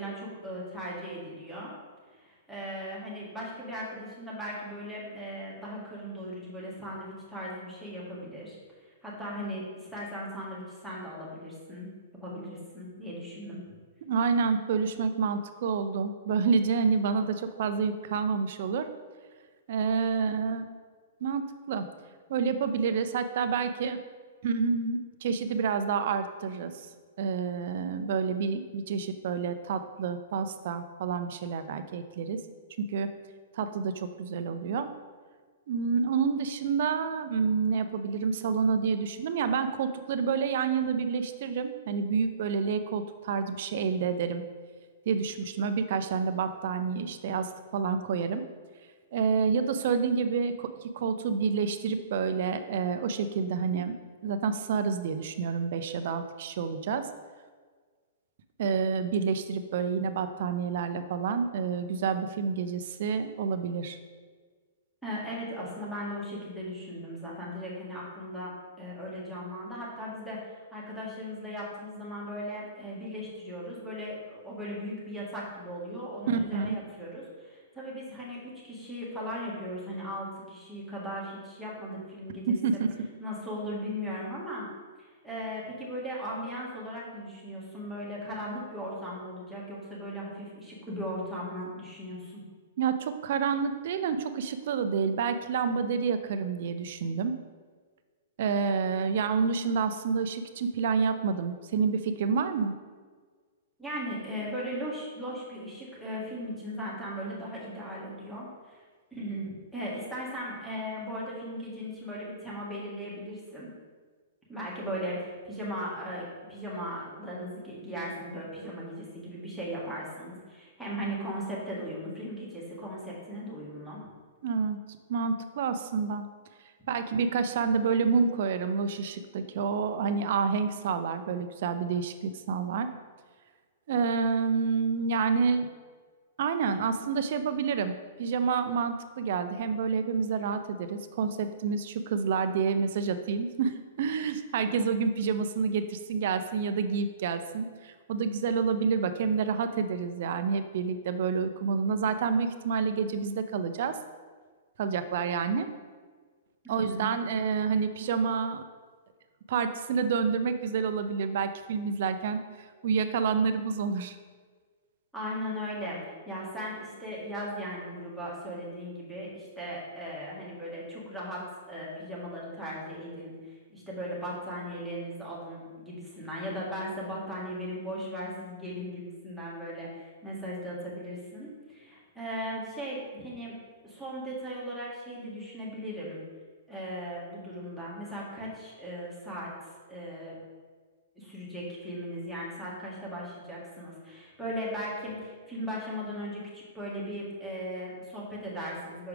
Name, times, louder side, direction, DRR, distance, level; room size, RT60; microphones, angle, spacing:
voice 1, 0.0-1.7 2.1-8.6 9.0-11.9 12.2-13.6 65.0-82.8 83.2-84.7 85.2-92.4 103.8-108.8 109.1-113.7 114.5-124.0 156.6-157.1 165.1-183.6 183.8-186.2 186.7-189.5 189.9-190.4 191.2-199.1, equal, ahead, -7 dB, 1.7 m, -38 dB
voice 2, 14.1-18.9 19.7-20.7 21.2-21.9 22.3-24.0 24.4-26.9 27.2-32.4 32.8-33.1 33.5-34.9 35.7-44.4 45.1-48.4 49.1-53.9 54.2-57.1 58.6-64.0 76.3-76.8 82.5-82.9 92.8-97.3 98.4-102.7 124.4-124.8 125.1-126.3 126.9-132.9 133.9-135.7 136.4-154.0 154.8-155.7 156.7-158.6 159.5-162.4 162.8-164.2, right 5 dB, 60° right, 10 dB, 0.5 m, -28 dB
6.1 x 4.7 x 3.4 m, 1.5 s
hypercardioid pair, 145°, 0 cm